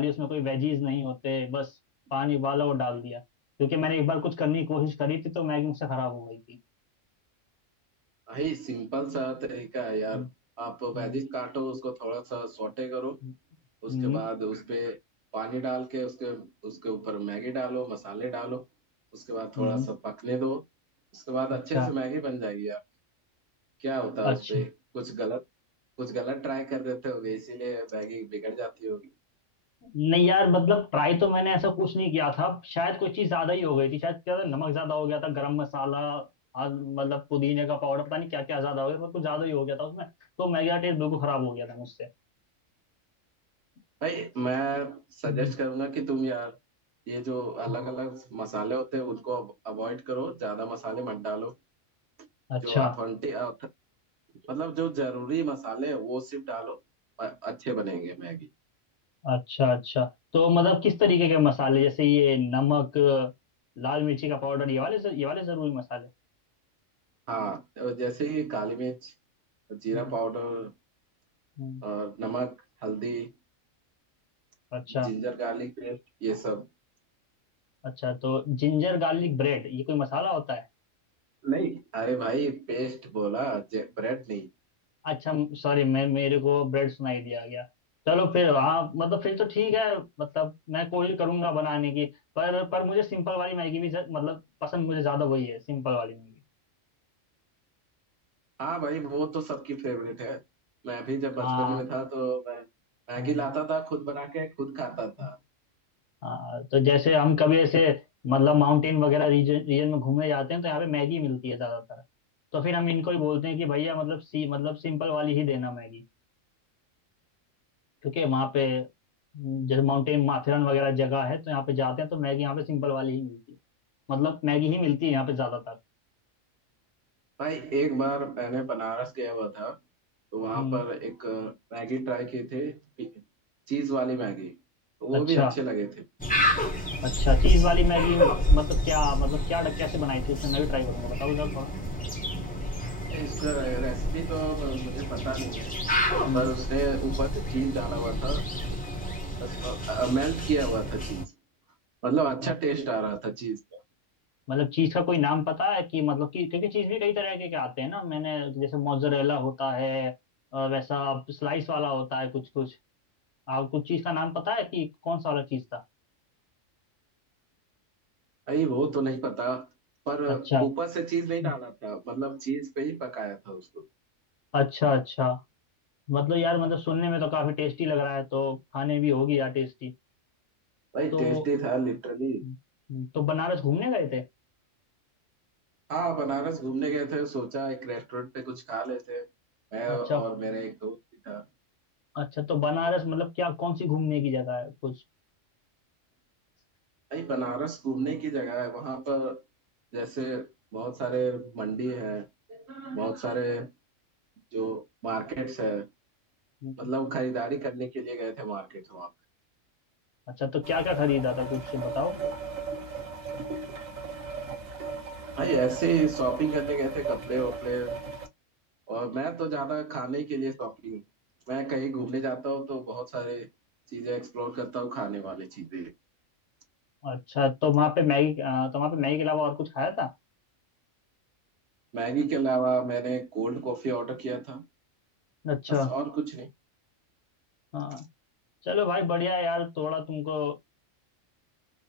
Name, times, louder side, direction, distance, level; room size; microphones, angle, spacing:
voice 1, 0.0-1.7 2.1-3.2 3.6-6.6 10.1-10.3 10.9-11.2 13.2-13.3 13.9-14.2 19.6-19.9 21.7-21.9 24.2-24.6 29.8-36.3 36.5-40.1 40.4-41.9 45.2-45.5 52.5-52.9 59.2-63.3 63.8-66.1 69.9-70.1 71.6-71.8 74.7-75.1 78.0-80.6 85.0-87.7 88.1-92.1 92.4-96.3 101.4-101.8 103.2-103.4 106.2-112.0 112.5-116.0 118.0-118.9 119.3-123.4 124.1-125.8 130.5-130.8 135.1-135.5 137.0-141.7 146.2-146.5 154.5-160.1 160.5-162.7 163.5-165.8 170.5-170.7 171.4-171.5 174.5-175.4 176.1-179.9 181.1-181.4 182.4-182.5 182.9-184.2 189.9-190.2 192.1-194.9 206.6-206.9 210.4-212.2 227.0-230.1 235.4-235.9 237.7-238.0 238.6-240.6, left 6 dB, 60° left, 1.0 m, -26 dB
voice 2, 8.3-10.3 10.6-13.2 13.8-15.0 15.3-18.6 19.1-20.6 21.1-22.8 23.8-24.7 24.9-25.4 26.0-29.0 44.0-46.6 47.1-51.5 52.6-53.7 54.5-56.8 57.2-58.5 67.3-69.1 69.7-70.7 71.8-73.3 75.0-76.6 81.4-84.5 98.6-100.4 100.8-102.7 103.1-105.4 127.4-129.8 130.3-133.1 133.7-134.6 135.0-135.9 143.1-145.7 146.1-148.4 149.4-151.3 152.0-153.8 168.5-169.7 170.1-173.8 180.9-182.4 185.9-189.3 189.7-191.0 191.2-191.4 197.1-199.4 199.9-203.7 204.5-205.9 206.8-209.1 215.4-217.9 218.9-221.0 221.5-223.5 223.9-225.9 231.9-234.6 235.7-236.5, right 4 dB, 60° right, 0.9 m, -31 dB
sound 1, 136.2-151.2, equal, 10° left, 0.4 m, -28 dB
sound 2, 210.6-218.3, right 5 dB, 80° right, 1.3 m, -37 dB
3.3 x 2.0 x 2.6 m
omnidirectional pair, 1.4 m